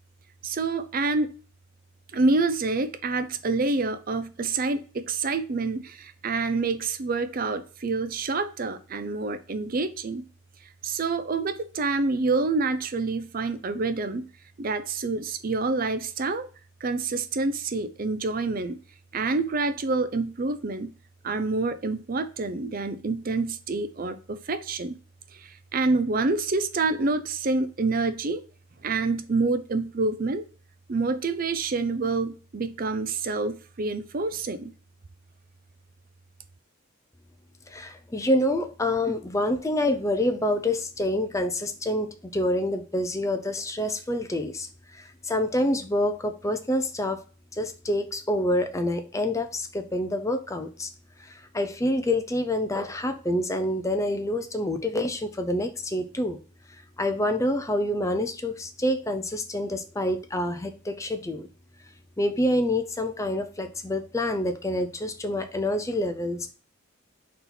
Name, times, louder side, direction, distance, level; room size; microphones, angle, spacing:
voice 1, 0.4-1.3 2.1-10.3 10.8-14.3 14.6-16.5 16.8-18.8 19.1-20.9 21.2-25.0 25.3-28.4 28.8-30.4 30.9-34.7, right 3 dB, 40° right, 0.5 m, -27 dB
voice 2, 37.7-47.2 47.5-50.9 51.2-56.4 57.0-61.5 62.2-66.5, left 1 dB, 15° left, 0.5 m, -27 dB
4.2 x 4.2 x 5.7 m
head